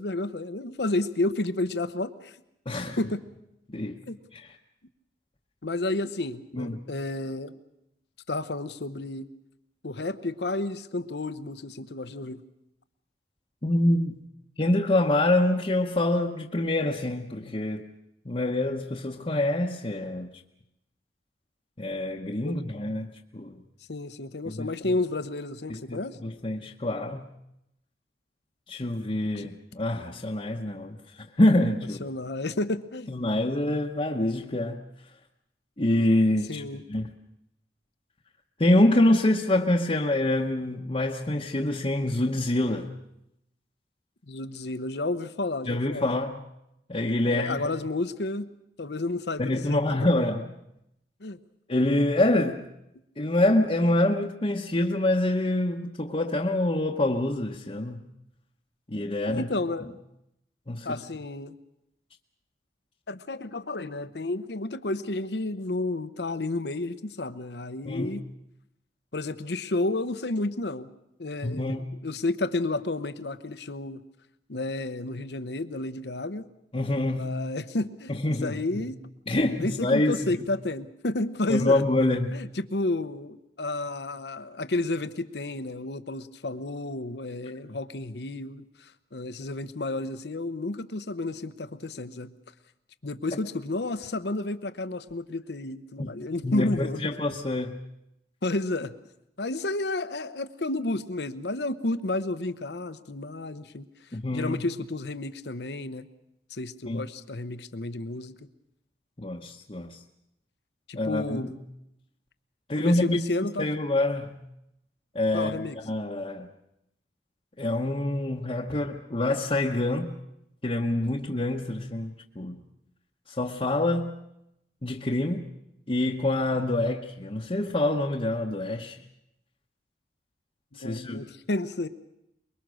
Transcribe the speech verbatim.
Eu falei, eu vou fazer espinha, eu pedi pra ele tirar foto. Mas aí, assim, hum. é, tu tava falando sobre o rap, quais cantores, músicas, assim, tu gosta de ouvir? Hum, Kendrick Lamar é um que eu falo de primeira, assim, porque a maioria das pessoas conhece, é, tipo, é gringo, né? Tipo, sim, sim, tem noção. Mas tem uns brasileiros assim que você conhece? Bastante, claro. Deixa eu ver. Ah, Racionais, né? Racionais. Racionais é, vai, desde pior. E tipo, tem um que eu não sei se você vai conhecer, mas é mais conhecido assim, Zudzilla. Zudzilla, já ouvi falar. Já ouvi falar. É, ele é... Agora as músicas, talvez eu não saiba. Ele não, não é. Ele, é, ele não, é, ele não era muito conhecido, mas ele tocou até no Lollapalooza esse ano. E ele era... Então, né? Não sei assim... É porque é aquilo que eu falei, né? Tem, tem muita coisa que a gente não tá ali no meio e a gente não sabe, né? Aí, hum. por exemplo, de show eu não sei muito, não. É, uhum. Eu sei que tá tendo atualmente lá aquele show, né, no Rio de Janeiro, da Lady Gaga. Uhum. Mas isso aí, nem sei como eu sei que tá tendo. Pois é. Tipo, a, aqueles eventos que tem, né? O Lollapalooza que tu falou, é, Rock in Rio, esses eventos maiores assim, eu nunca tô sabendo assim o que tá acontecendo, sabe? Tipo, depois que eu descubro, nossa, essa banda veio pra cá, nossa, como eu queria ter ido. Depois que já passou. Pois é. Mas isso aí é, é, é porque eu não busco mesmo. Mas eu curto mais ouvir em casa, tudo mais, enfim. Uhum. Geralmente eu escuto uns remixes também, né? Não sei se tu uhum. gosta de escutar remix também de música. Gosto, gosto. Tipo... Uh, teve um remix que ano, saiu agora. É, Qual remix? Uh, é um rapper, West Side Gun, que ele é muito gangster, assim, tipo... Só fala de crime e com a Doek. Eu não sei falar o nome dela, Doesh. Não sei se... Eu não sei.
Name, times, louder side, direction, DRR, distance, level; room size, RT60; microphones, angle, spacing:
voice 1, 0.0-2.4 3.0-3.2 4.1-4.2 5.6-7.5 8.3-9.3 9.8-12.4 22.4-22.7 23.9-26.2 29.3-29.5 32.0-33.1 36.5-36.8 44.3-46.2 47.2-48.5 48.8-50.0 51.2-51.4 59.3-59.9 60.8-61.5 63.1-68.2 69.1-70.9 71.2-74.0 74.5-76.5 77.1-78.9 79.6-81.8 82.3-92.3 93.0-97.0 98.4-98.9 99.4-103.9 104.3-106.1 106.5-108.3 110.9-111.5 112.8-113.7 115.3-115.8 130.8-131.9, left 2 dB, 70° left, 12 dB, 0.9 m, -31 dB
voice 2, 2.7-3.0 3.7-4.0 4.3-4.5 6.5-6.9 13.6-14.2 14.6-17.9 18.2-20.3 21.8-23.6 24.5-24.7 25.7-27.3 28.7-32.1 33.1-34.8 35.8-37.1 38.6-42.9 45.7-46.4 46.9-47.6 49.4-50.5 51.7-52.6 53.2-58.1 58.9-59.5 60.7-61.0 67.8-68.3 71.4-71.8 76.7-77.3 78.1-78.9 79.3-80.4 81.5-82.4 96.0-96.1 96.4-97.8 104.1-104.6 106.9-107.0 109.2-110.0 111.0-111.6 112.7-113.2 113.6-114.4 115.1-116.5 117.6-120.1 120.6-122.6 123.3-124.2 124.8-125.5 125.9-129.0 130.7-131.2, left 1 dB, 30° left, -1 dB, 1.0 m, -26 dB
24.0 x 22.5 x 6.4 m, 0.82 s
head